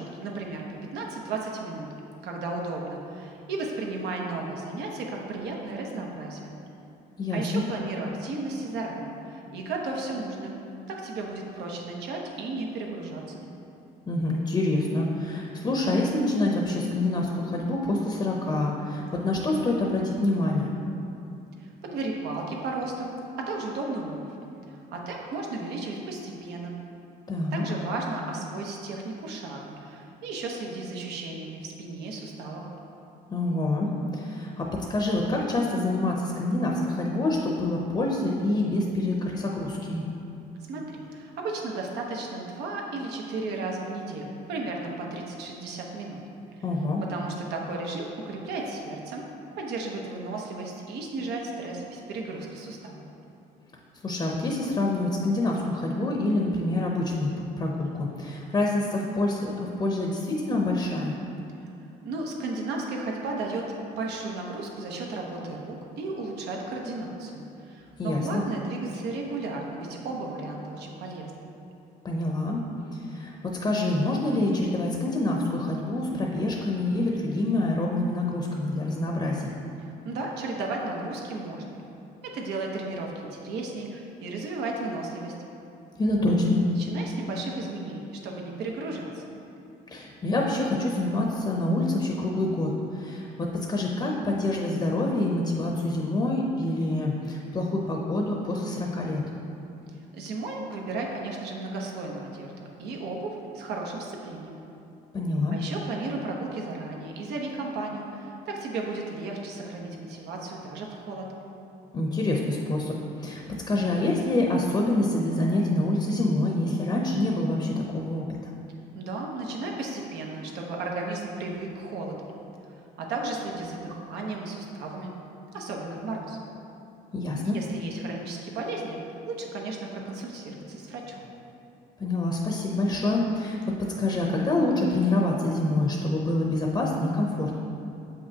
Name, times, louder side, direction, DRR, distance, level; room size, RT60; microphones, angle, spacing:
voice 1, 0.0-1.9 2.2-6.6 7.3-10.6 10.9-13.4 21.6-24.4 24.7-26.8 27.5-32.7 40.7-46.2 46.5-46.6 47.1-49.2 49.6-53.0 62.0-63.7 64.0-71.5 80.0-81.8 82.2-85.3 86.3-89.2 100.1-104.6 105.5-111.2 118.9-122.3 123.0-125.1 125.5-126.4 127.4-129.0 129.3-131.3, right 3 dB, 80° right, 0 dB, 0.9 m, -34 dB
voice 2, 7.2-7.6 14.1-20.7 27.3-27.6 33.3-40.0 46.6-47.0 54.0-57.3 57.6-61.1 68.0-68.4 72.0-73.3 73.6-79.5 86.0-86.7 89.9-99.2 105.1-105.6 111.9-118.5 127.1-127.6 132.0-137.5, left 2 dB, 25° left, -1 dB, 0.7 m, -26 dB
7.6 x 5.4 x 2.8 m, 2.8 s
cardioid pair, 110°, 17 cm